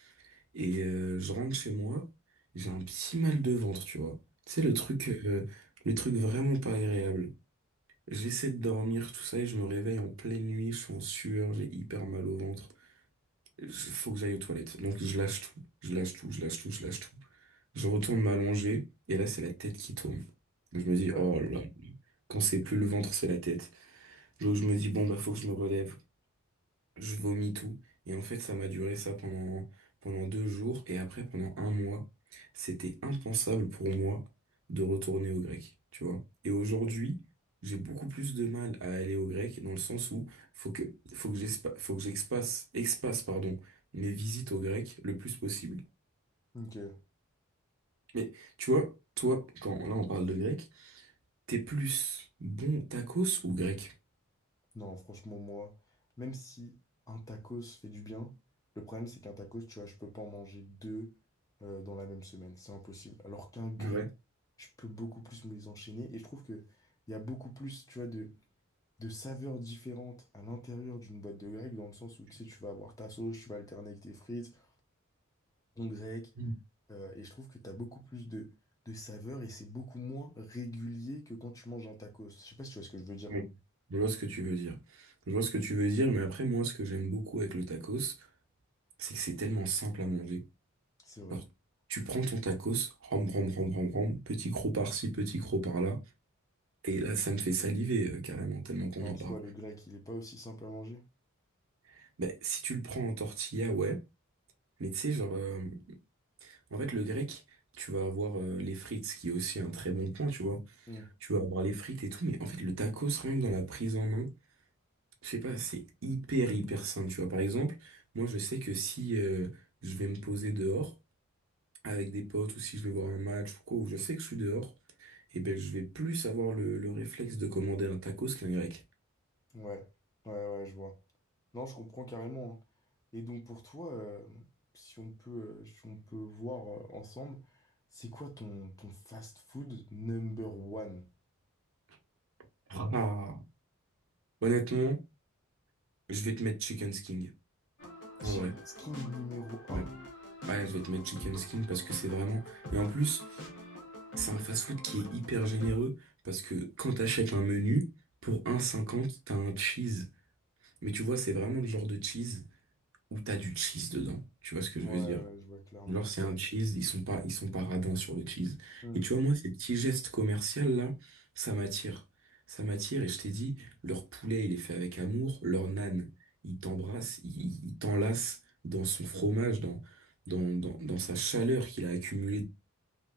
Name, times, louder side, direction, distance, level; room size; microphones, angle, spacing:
voice 1, 0.5-2.1 2.5-4.2 4.5-7.3 8.1-12.7 13.6-15.5 15.8-17.1 17.7-20.3 20.7-21.9 22.3-26.0 27.0-27.8 28.1-29.7 30.0-32.0 32.3-34.2 34.7-37.2 37.6-43.6 43.9-45.8 48.1-51.1 51.5-53.9 63.8-64.1 76.4-76.5 83.2-83.5 83.9-88.1 89.0-90.4 91.3-91.4 91.9-96.0 96.8-99.3 102.0-104.0 104.8-106.0 106.4-107.4 107.8-110.6 111.2-114.3 115.2-120.9 121.8-124.7 125.0-128.8 142.7-143.4 144.4-145.0 146.1-147.3 148.2-148.5 149.7-149.8 150.5-153.4 154.2-156.0 156.2-157.9 158.2-160.1 160.8-162.4 163.1-165.2 165.9-172.0 172.5-176.1 176.4-178.4 178.6-179.9 180.3-182.4, right 3 dB, 65° right, 0.7 m, -33 dB
voice 2, 46.5-47.0 54.7-55.7 56.2-56.8 57.1-58.4 58.8-61.2 61.6-64.0 64.6-68.4 69.0-74.7 75.8-76.3 76.9-78.5 78.9-83.4 91.0-91.4 99.0-101.1 110.9-111.1 129.5-129.9 130.2-131.0 131.5-132.6 133.1-134.5 134.7-137.6 137.9-141.1 148.2-148.4 148.7-149.9 164.8-166.0 168.8-169.0, left 1 dB, 15° left, 0.5 m, -43 dB
sound 1, 147.8-155.8, equal, 55° left, 0.8 m, -45 dB
2.8 x 2.5 x 2.2 m
head